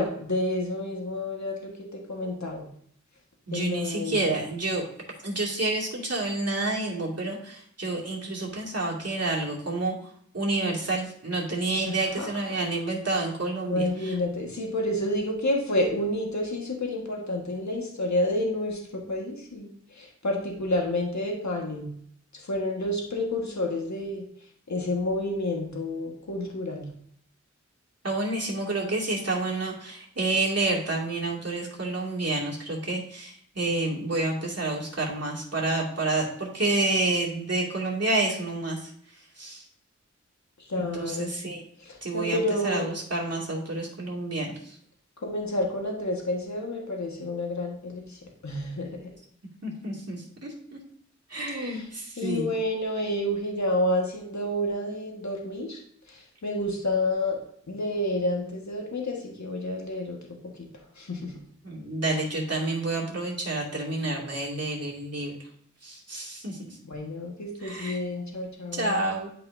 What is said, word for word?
De eso mismo era lo que te comentaba. Yo ni siquiera, yo, yo sí había escuchado el nadaísmo, pero yo incluso pensaba que era algo como universal, no tenía idea que se lo habían inventado en Colombia. Imagínate, sí, por eso digo que fue un hito así súper importante en la historia de nuestro país y particularmente de Cali. Fueron los precursores de ese movimiento cultural. Está buenísimo, creo que sí está bueno eh, leer también autores colombianos, creo que eh, voy a empezar a buscar más para, para, porque de, de Colombia es uno más, Claro. entonces sí, sí No, voy a empezar a pero buscar más autores colombianos. comenzar con Andrés Caicedo me parece una gran elección. Y Sí. bueno, Euge, ya va siendo hora de dormir. Me gusta leer antes de dormir, así que voy a leer otro poquito. Dale, yo también voy a aprovechar a terminarme de leer el libro. Bueno, que estés bien. Chao, chao. Chao.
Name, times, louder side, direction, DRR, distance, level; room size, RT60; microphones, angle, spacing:
voice 1, 0.0-2.7 3.5-4.4 11.8-12.3 13.7-21.9 22.3-24.3 24.7-26.9 40.7-41.3 42.1-42.9 45.2-49.0 51.6-51.7 52.2-55.8 56.1-57.4 57.7-60.7 61.0-61.3 66.8-69.0, left 1 dB, 70° left, 0 dB, 1.7 m, -29 dB
voice 2, 3.5-4.8 5.2-9.9 10.3-14.2 28.0-38.9 39.4-39.6 40.9-41.6 42.0-44.7 49.6-50.8 51.3-52.5 61.6-65.4 65.8-66.8 67.6-68.0 68.7-69.3, right 2 dB, 55° right, -4 dB, 2.6 m, -29 dB
11.5 x 5.5 x 2.7 m, 0.65 s
wide cardioid pair, 65°, 30 cm